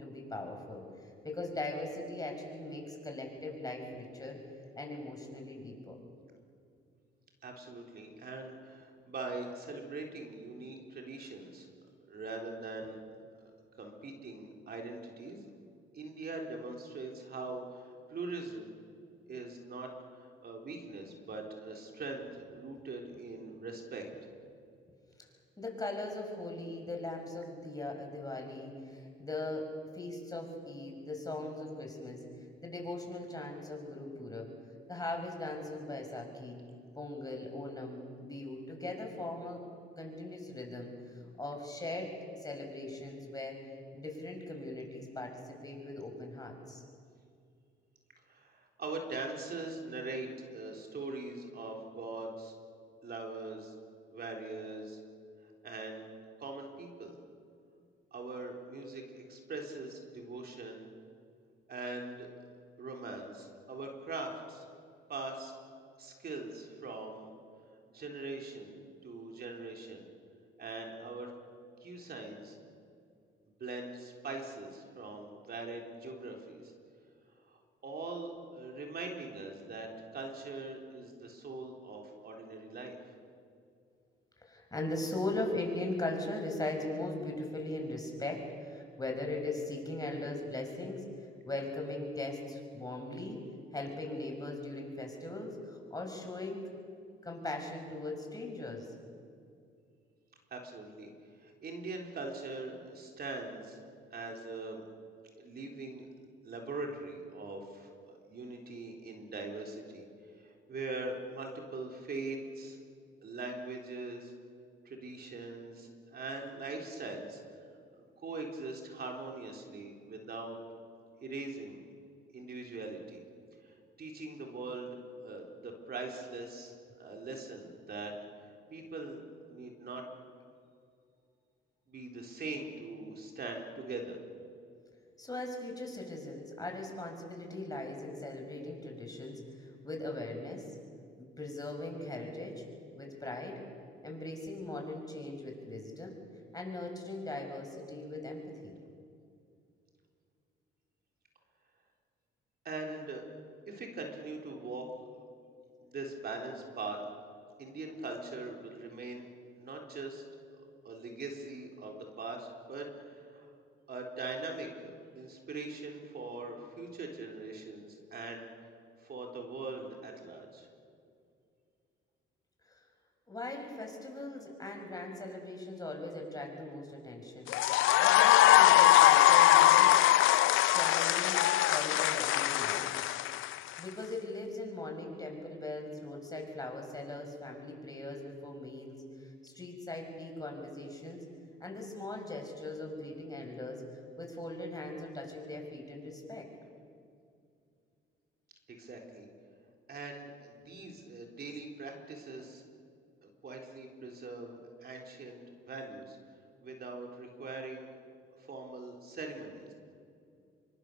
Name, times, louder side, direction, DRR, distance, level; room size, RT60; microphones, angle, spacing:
voice 1, 0.0-4.4 4.8-6.0 25.6-34.5 34.9-36.6 37.0-39.6 40.0-42.1 42.4-43.6 43.9-46.8 84.4-93.4 93.7-96.7 97.2-98.9 135.2-140.6 141.2-142.6 143.0-143.6 144.0-146.2 146.5-148.7 172.7-172.8 173.3-180.1 180.5-181.4 181.7-182.9 183.8-191.2 191.6-193.8 194.2-196.4, left 2 dB, 20° left, 2 dB, 6.2 m, -40 dB
voice 2, 7.4-11.7 12.1-13.0 13.4-13.5 13.8-15.5 15.9-18.7 19.3-19.9 20.1-24.0 48.3-52.5 53.0-53.7 54.1-55.0 55.6-56.1 56.4-57.2 58.1-60.9 61.7-62.3 62.8-64.7 65.1-65.5 66.0-67.3 67.9-70.1 70.6-71.3 71.8-72.6 73.6-76.7 77.5-83.1 100.5-101.1 101.4-104.8 105.4-106.1 106.4-110.1 110.4-112.8 113.2-114.3 114.9-117.4 118.0-120.6 121.2-121.8 122.3-123.2 123.6-125.0 125.2-128.1 128.7-129.2 129.5-130.0 131.9-134.2 152.6-153.2 153.7-154.8 155.9-157.0 157.6-159.3 159.6-160.2 160.8-163.5 163.9-168.7 169.0-170.7 198.7-199.3 199.9-202.6 203.2-206.2 206.6-207.9 208.4-209.7, right 3 dB, 50° right, 2 dB, 3.9 m, -42 dB
sound 1, 177.5-183.8, left 14 dB, 80° left, 0.6 m, -23 dB
26.5 x 24.0 x 6.9 m, 2.4 s
cardioid pair, 90°, 20 cm